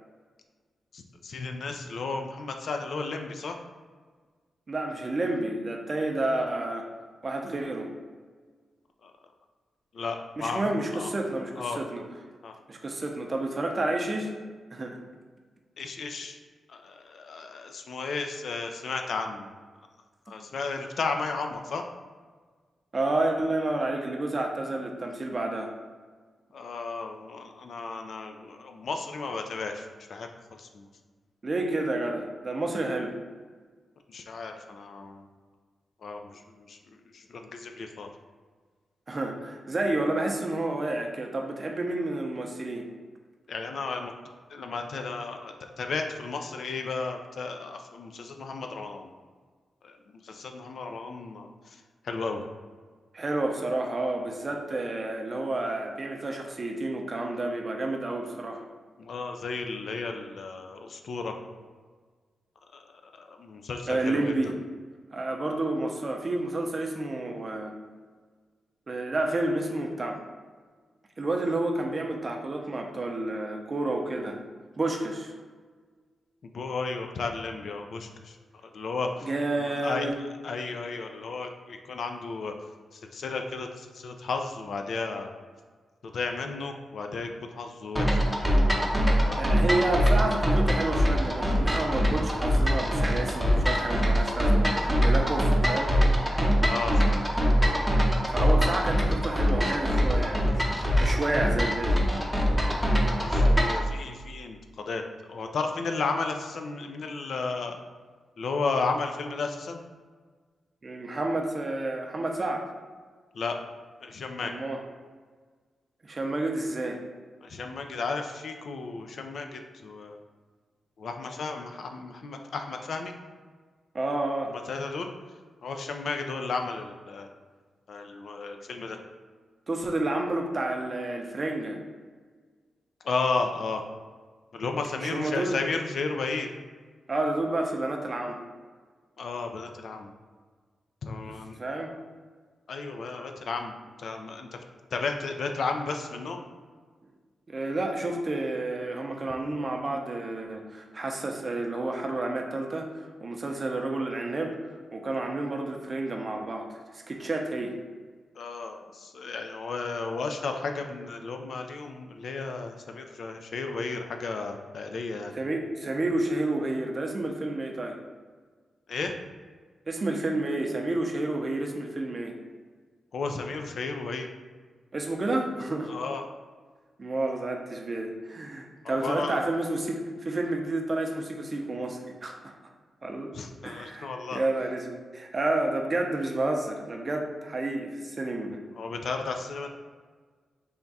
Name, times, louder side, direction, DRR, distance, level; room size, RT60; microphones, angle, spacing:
voice 1, 1.2-3.5 9.9-10.6 11.0-11.1 11.6-11.8 12.4-12.5 15.8-16.4 16.8-19.5 20.3-21.8 26.5-29.8 30.1-30.3 30.6-30.8 34.1-35.2 36.0-36.4 36.7-36.8 37.1-38.1 43.5-44.1 44.5-49.1 50.2-51.5 52.1-52.4 59.0-61.4 63.0-63.1 63.4-64.3 76.5-78.1 78.7-79.3 79.8-80.1 80.4-82.5 83.1-85.3 86.1-87.3 87.6-88.4 89.3-89.4 96.7-97.1 103.2-104.6 104.9-105.0 105.3-107.8 108.4-109.8 113.4-113.6 114.0-114.5 117.4-120.2 121.0-123.1 124.5-125.1 125.6-127.3 127.9-129.0 133.0-133.8 134.5-136.5 139.2-140.1 141.0-141.6 142.7-144.5 144.9-146.4 158.4-165.3 168.9-169.1 173.1-174.3 175.9-176.2 178.8-179.4 183.4-184.4 188.8-189.7, left 4 dB, 70° left, 5 dB, 0.4 m, -33 dB
voice 2, 4.7-6.9 7.2-7.9 10.4-12.0 12.7-14.4 14.7-15.0 22.9-25.7 31.4-33.2 39.1-42.9 53.1-58.7 63.9-64.6 65.1-67.7 68.9-70.2 71.2-74.4 74.8-75.3 79.2-80.2 89.4-96.0 98.3-102.0 110.8-112.7 114.4-114.8 116.0-117.0 123.9-124.6 129.7-131.8 134.9-135.6 137.1-138.4 141.3-141.9 147.5-157.8 165.3-168.0 169.9-172.4 174.9-176.0 177.0-182.6 183.0-183.3 183.6-188.6, right 2 dB, 40° right, 2 dB, 0.5 m, -30 dB
sound 1, 88.0-103.8, equal, ahead, 0.6 m, -23 dB
3.5 x 2.3 x 4.0 m, 1.5 s
cardioid pair, 80°, 0 cm